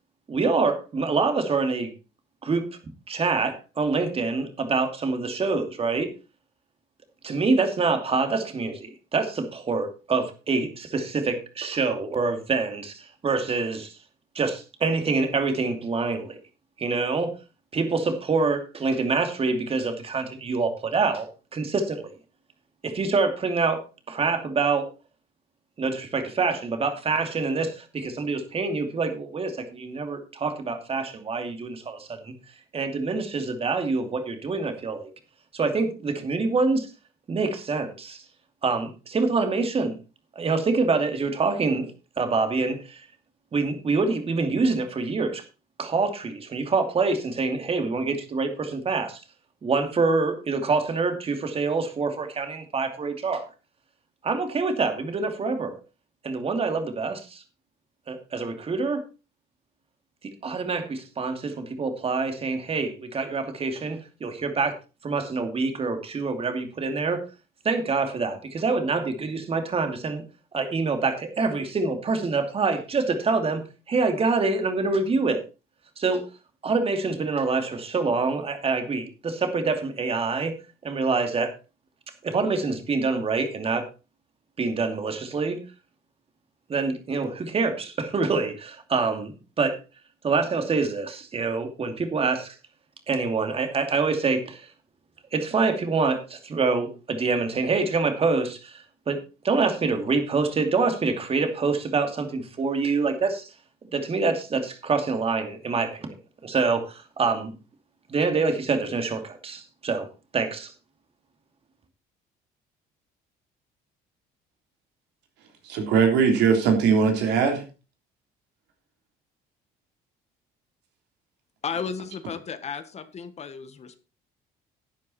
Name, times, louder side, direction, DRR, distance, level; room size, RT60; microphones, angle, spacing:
voice 1, 0.3-1.9 2.4-2.7 3.1-6.1 7.2-14.0 14.3-16.4 16.8-17.3 17.7-22.1 22.8-24.9 25.8-32.3 32.7-35.1 35.5-36.9 37.3-38.2 38.6-40.0 40.4-41.9 42.2-43.1 43.5-45.4 45.8-49.2 49.6-53.4 54.2-55.8 56.2-57.4 58.1-59.0 60.2-64.8 65.0-67.2 67.6-70.2 70.5-75.4 76.0-76.3 76.6-80.5 80.8-81.5 82.2-83.9 84.6-85.6 86.7-89.8 90.2-92.6 93.1-94.7 95.3-99.2 99.4-103.5 103.9-106.1 106.4-107.5 108.1-110.1 110.3-110.7, right 4 dB, 35° right, 7 dB, 2.6 m, -26 dB
voice 2, 115.6-117.6, right 6 dB, 85° right, 4 dB, 3.6 m, -20 dB
voice 3, 121.6-124.0, left 6 dB, 40° left, 11 dB, 1.6 m, -34 dB
11.5 x 9.5 x 4.2 m, 0.31 s
cardioid pair, 110°, 17 cm